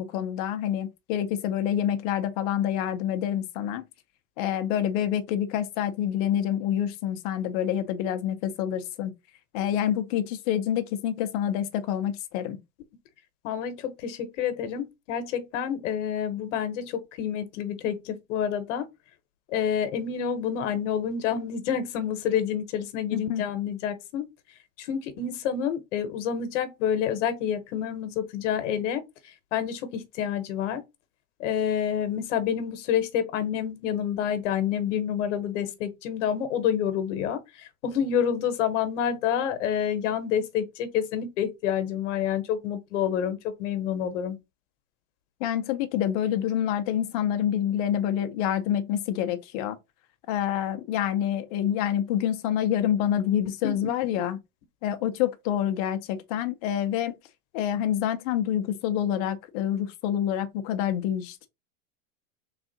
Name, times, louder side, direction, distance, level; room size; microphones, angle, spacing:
voice 1, 0.0-3.8 4.4-9.1 9.5-12.6 23.1-23.4 45.4-49.8 50.3-54.4 54.8-57.1 57.5-61.5, left 10 dB, 30° left, 0.4 m, -27 dB
voice 2, 13.4-18.9 19.5-24.2 24.8-29.0 29.5-30.8 31.4-44.4 53.6-53.7, left 8 dB, 60° left, 0.9 m, -28 dB
3.6 x 2.4 x 3.8 m
supercardioid pair, 155°, 41 cm